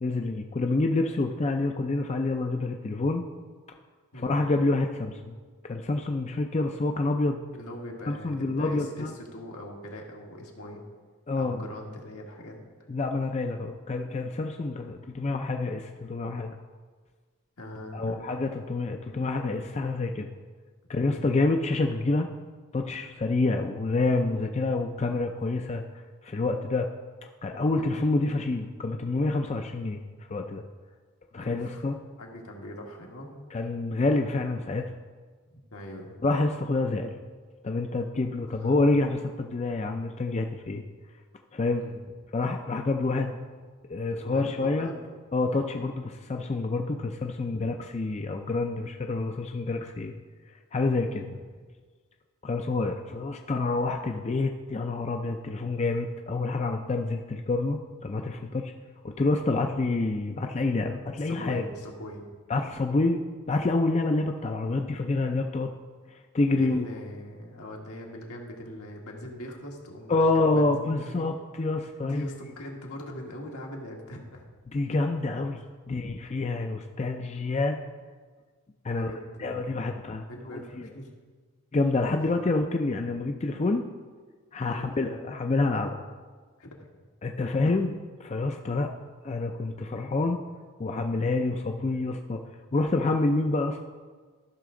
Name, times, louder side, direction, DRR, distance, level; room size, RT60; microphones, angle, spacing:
voice 1, 0.0-3.2 4.1-5.3 5.7-7.4 8.1-9.1 11.3-11.6 12.9-16.6 17.9-20.3 20.9-22.3 22.7-25.8 26.2-26.9 27.4-30.0 30.3-30.6 31.3-32.0 33.5-34.8 36.2-37.1 37.6-40.8 41.5-41.8 42.3-43.4 43.9-44.9 45.3-50.1 50.7-51.2 52.4-58.7 59.0-61.6 62.5-65.7 66.1-66.9 70.1-72.3 74.7-75.6 75.9-77.8 78.8-79.1 79.4-80.3 80.5-80.9 81.7-83.9 84.5-86.0 87.2-88.9 89.2-90.5 90.8-92.4 92.7-93.8, left 2 dB, 30° left, 4 dB, 0.4 m, -27 dB
voice 2, 7.5-10.8 11.4-12.6 17.6-18.3 21.0-21.3 27.7-28.0 31.4-31.8 32.2-33.4 35.5-36.2 38.5-38.7 41.8-42.0 44.2-45.1 47.5-47.6 51.1-51.4 61.2-62.2 66.6-71.3 72.0-74.4 75.5-75.6 78.9-79.8 80.3-81.1 82.1-82.3 84.7-84.9 86.6-86.8, equal, 85° left, 0 dB, 1.6 m, -41 dB
14.0 x 6.0 x 3.8 m, 1.5 s
head